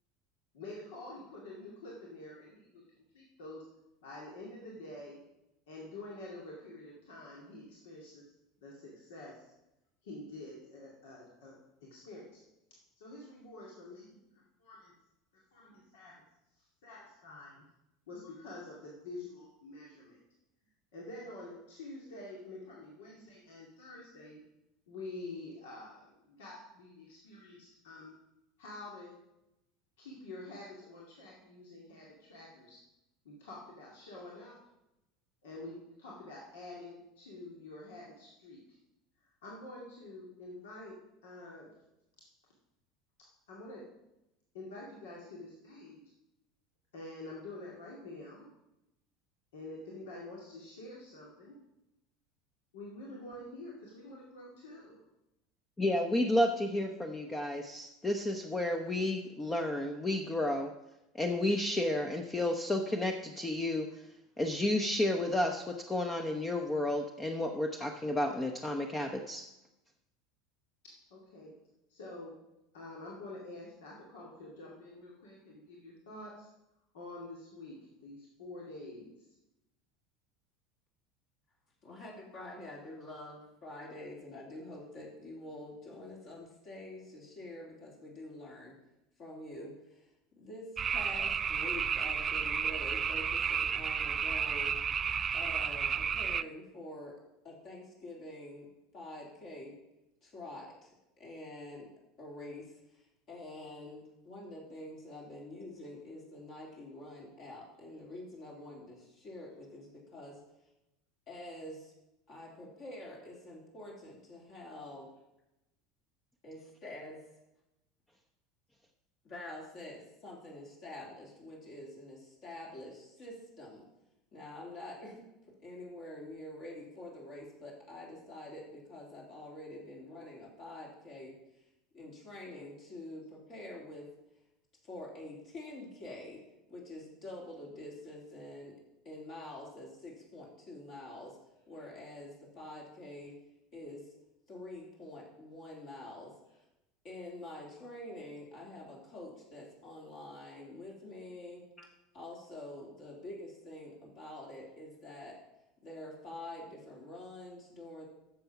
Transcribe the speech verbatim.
made a call. He put a new clip in there, and he would complete those by the end of the day. And doing that over a period of time, he experienced the success he did uh, uh, experience. So his rewards for making performance, performing his habits satisfying was because of the visual measurement. And then on Tuesday, I mean, pardon me, Wednesday and Thursday, we uh, got, we experienced um, how to keep your habits on track using habit trackers. We talked about showing up, and we talked about adding to your habit streak. I'm going to invite, uh, I'm going to invite you guys to the stage, and I'm doing that right now. And if anybody wants to share something, we really want to hear, because we want to grow too. Yeah, we'd love to hear from you guys. This is where we learn, we grow, and we share and feel so connected to you as you share with us what's going on in your world and what we're talking about in Atomic Habits. Okay, so um, I'm going to ask Doctor Carla if you'll jump in real quick and give your thoughts on this week, these four days. Well, happy Friday. I do love Fridays, and I do hope that you will join us on stage to share, because we do learn from you. This past week, I've been really focusing on the goal of preparing for a Thanksgiving five K trot and a race. And one of the things that I've been using is the Nike Run app. And the reason I wanted to share it with you is because as I prepare, it's important to have, as Val says, something established, which is an established system. Now, I'm not anywhere near ready for the race, but I decided, because I've already been running a five K in training, to prepare with for a ten K, which is double the distance, and in miles, that's six point two miles, whereas the five K is three point one miles. In my training, I have a coach that's online with me. Also, the biggest thing about it is that there are five different runs during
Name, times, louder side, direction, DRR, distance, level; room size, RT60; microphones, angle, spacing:
voice 1, 0.5-3.6 4.0-5.2 5.7-8.2 8.6-9.4 10.0-12.4 13.0-14.9 15.3-16.2 16.6-17.6 18.1-20.2 20.9-24.4 24.9-28.1 28.6-29.1 30.0-32.8 33.2-34.6 35.4-38.6 39.2-41.0 41.2-41.7 43.5-43.8 44.5-46.0 46.9-48.5 49.5-51.6 52.7-55.0 70.8-71.5 71.9-72.4 72.7-76.5 76.9-77.8 78.0-79.1, left 2 dB, 65° left, -4 dB, 2.3 m, -47 dB
voice 2, 55.8-60.7 61.1-63.9 64.4-69.4, left 1 dB, 15° left, 4 dB, 0.9 m, -31 dB
voice 3, 81.8-88.7 89.2-90.1 90.4-94.8 95.3-97.2 97.4-98.7 98.9-99.8 100.2-100.9 101.2-101.9 102.2-110.4 111.3-111.9 112.3-115.1 116.4-117.2 119.2-123.9 124.3-131.4 131.9-134.1 134.8-136.4 136.7-138.7 139.0-141.4 141.7-143.4 143.7-144.1 144.5-146.3 147.0-151.6 152.1-155.4 155.8-158.1, left 1 dB, 45° left, -3 dB, 3.3 m, -47 dB
sound 1, 90.8-96.4, right 7 dB, 30° right, 0.3 m, -32 dB
10.5 x 7.0 x 5.8 m, 0.92 s
figure-of-eight pair, 70°, 0 cm